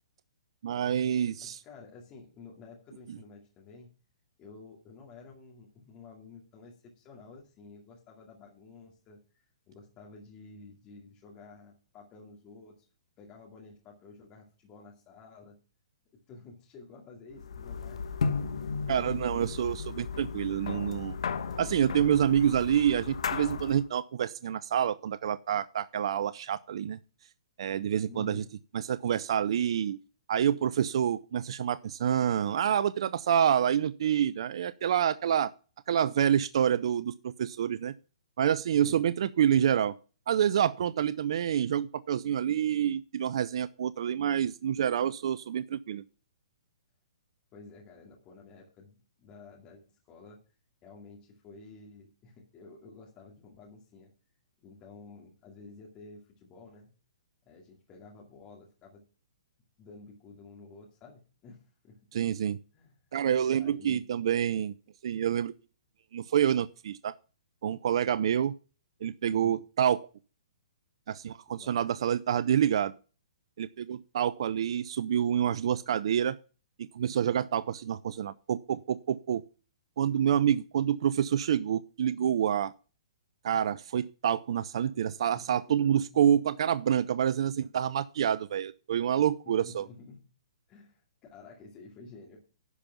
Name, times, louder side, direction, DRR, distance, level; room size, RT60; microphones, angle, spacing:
voice 1, 0.6-1.6 18.9-21.2 21.6-27.0 27.6-28.4 28.7-30.0 30.3-35.5 35.9-37.9 38.4-39.9 40.3-46.0 62.1-62.6 63.1-64.7 65.0-65.5 66.1-67.1 67.6-68.5 69.0-70.1 71.1-72.9 73.6-76.4 76.8-79.4 80.0-82.7 83.4-89.9, right 9 dB, 60° right, 16 dB, 0.5 m, -27 dB
voice 2, 1.4-3.9 4.4-12.9 13.2-15.6 16.3-18.0 28.1-28.5 38.8-39.0 47.5-50.4 50.8-54.1 54.6-56.9 57.4-59.0 59.8-62.0 62.7-63.0 63.6-64.1 69.2-69.6 71.5-71.8 85.3-86.0 89.4-90.2 90.7-91.0 91.3-92.4, left 3 dB, 25° left, -2 dB, 2.3 m, -51 dB
sound 1, 17.4-23.9, left 5 dB, 75° left, 1.2 m, -35 dB
11.0 x 5.3 x 6.9 m, 0.36 s
hypercardioid pair, 140°, 3 cm